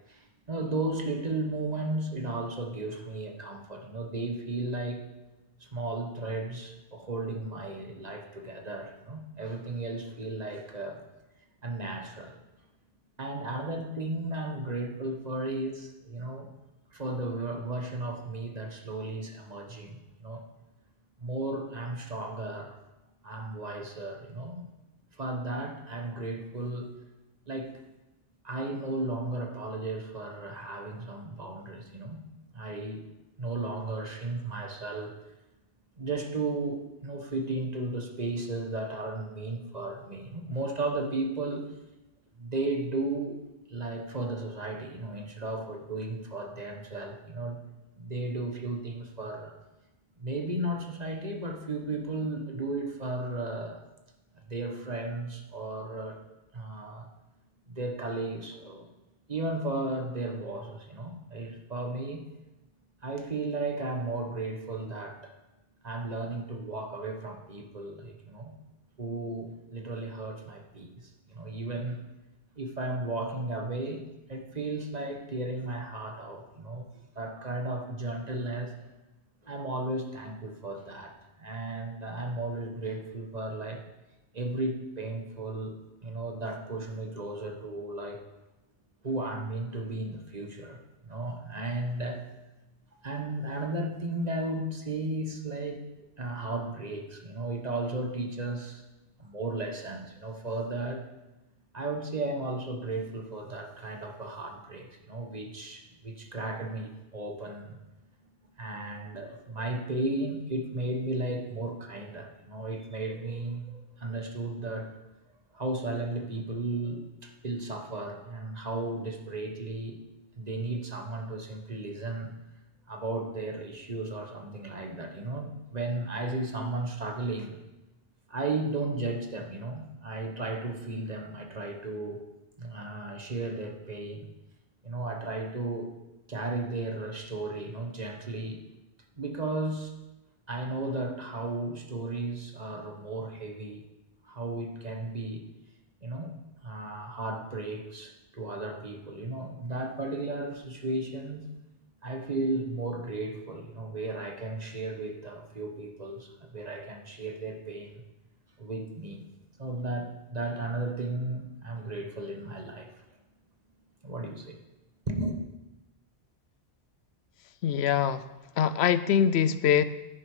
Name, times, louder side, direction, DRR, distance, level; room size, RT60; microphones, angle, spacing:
voice 1, 0.1-5.0 5.6-11.0 11.6-12.4 13.2-16.5 16.9-20.4 21.2-22.8 23.2-24.7 25.1-26.9 27.5-27.7 28.4-32.2 32.5-33.0 33.4-35.2 35.9-41.7 42.4-43.4 43.7-47.6 48.0-49.6 50.2-53.8 54.5-56.2 56.5-57.1 57.7-58.9 59.3-62.2 63.0-65.4 65.8-68.5 69.0-72.1 72.6-76.9 77.1-78.9 79.4-83.8 84.3-88.2 89.0-92.3 93.0-95.8 96.2-98.8 99.2-101.0 101.7-107.8 108.6-114.9 115.5-120.0 120.3-122.3 122.9-127.6 128.3-132.3 132.6-134.3 134.8-135.9 136.3-138.6 139.2-139.9 140.5-143.8 144.2-145.4 146.0-151.4 152.0-158.0 158.6-159.2 159.6-162.9 164.0-164.6 165.1-165.4, right 2 dB, 40° right, 3 dB, 1.4 m, -34 dB
voice 2, 167.6-168.2 168.6-169.8, left 8 dB, 85° left, 14 dB, 0.8 m, -23 dB
10.0 x 10.0 x 4.9 m, 1.0 s
omnidirectional pair, 1.1 m